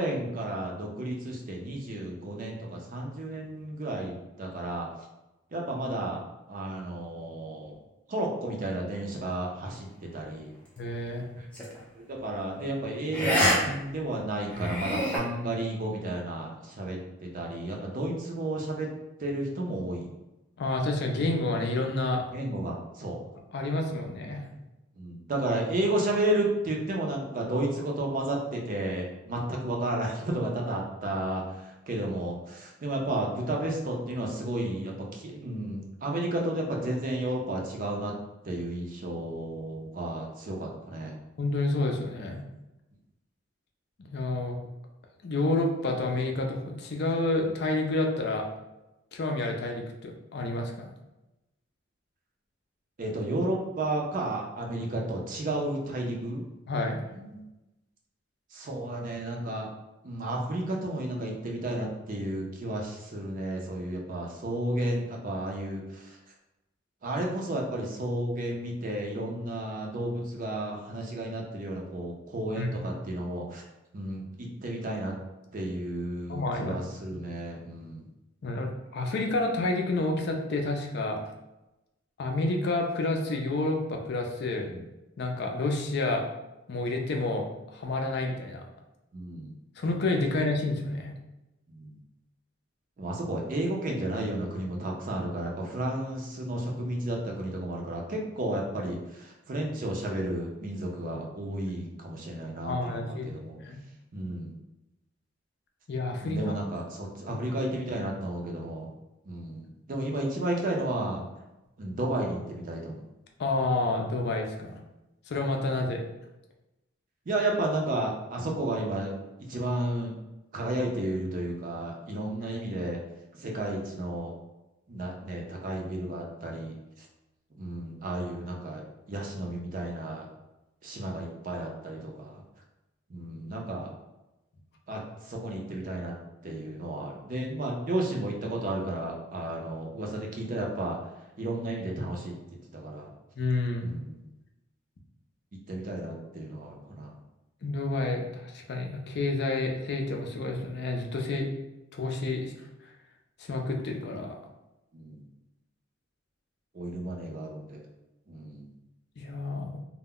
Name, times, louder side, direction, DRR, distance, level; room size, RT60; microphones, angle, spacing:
voice 1, 0.0-4.9 5.5-6.2 6.5-7.8 8.1-10.5 11.4-11.5 11.9-18.9 19.2-20.1 22.3-23.2 25.0-38.1 38.4-41.2 53.0-56.4 57.1-57.4 58.5-59.7 60.0-66.2 67.0-73.6 73.9-75.1 75.5-78.1 84.5-84.8 89.1-89.5 91.7-92.0 93.0-103.6 104.1-104.6 106.2-108.9 109.2-111.2 111.8-113.0 117.3-119.1 119.4-120.2 120.5-123.0 123.4-124.4 124.9-127.1 127.6-130.3 130.8-132.4 133.1-133.9 134.9-136.1 136.4-141.0 141.4-142.3 142.7-143.1 143.8-144.3 145.7-147.2 154.9-155.2 156.7-157.8 158.3-158.7, right 1 dB, 45° right, 0 dB, 0.5 m, -32 dB
voice 2, 10.8-11.3 20.6-22.2 23.5-24.5 41.4-42.4 44.0-44.6 45.2-48.5 49.1-50.9 56.7-57.1 72.6-72.8 76.3-76.8 78.4-81.2 82.2-84.7 85.2-86.2 86.7-88.6 89.8-91.1 102.6-103.3 103.6-103.8 105.9-106.5 113.4-114.7 115.3-116.1 122.5-122.6 143.4-143.9 147.6-151.5 151.9-152.5 153.4-154.4 159.2-159.8, left 2 dB, 60° left, 2 dB, 0.4 m, -29 dB
sound 1, 11.5-11.8 13.1-13.6 13.9-14.0 14.5-15.2, left 1 dB, 5° left, 0.5 m, -25 dB
2.1 x 2.1 x 3.6 m, 0.97 s
head